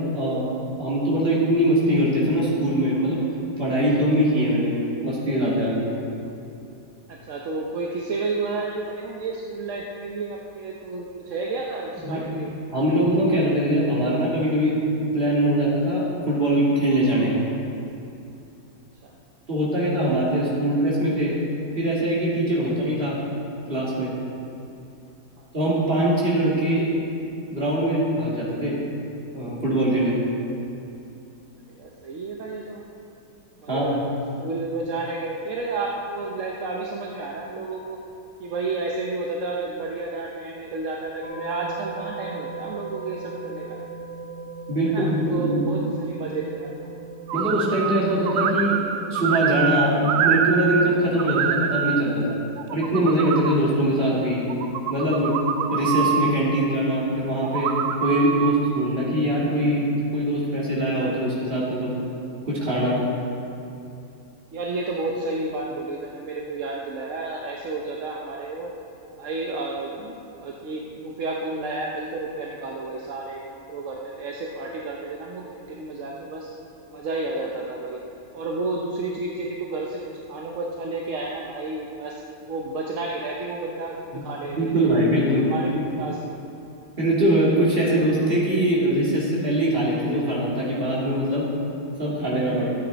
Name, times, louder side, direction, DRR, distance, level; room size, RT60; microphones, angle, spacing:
voice 1, 0.1-0.5 0.8-3.3 3.6-4.7 5.0-5.9 12.0-12.2 12.7-14.7 15.1-17.3 19.5-21.3 21.8-23.2 23.7-24.1 25.5-26.9 27.5-28.7 29.3-30.2 33.7-34.0 44.7-45.6 47.3-52.3 52.7-54.4 54.9-55.3 55.7-57.7 58.0-59.9 60.1-61.9 62.4-63.0 84.1-84.2 84.6-85.5 87.0-91.5 92.0-92.7, right 1 dB, 30° right, -7 dB, 2.6 m, -22 dB
voice 2, 7.1-12.5 19.0-19.1 20.6-20.7 31.7-32.8 33.6-34.0 34.4-38.0 38.4-43.8 44.8-46.9 64.5-68.7 69.2-76.5 76.9-78.0 78.3-80.0 80.3-84.9 85.5-86.4, right 3 dB, 55° right, -1 dB, 1.0 m, -31 dB
sound 1, 41.2-49.8, right 4 dB, 5° left, 1.2 m, -38 dB
sound 2, 47.3-48.0 48.3-50.9 51.2-52.0 52.6-53.5 54.5-56.3 57.4-58.6, right 8 dB, 80° right, 0.7 m, -25 dB
13.5 x 8.7 x 4.1 m, 2.7 s
omnidirectional pair, 1.9 m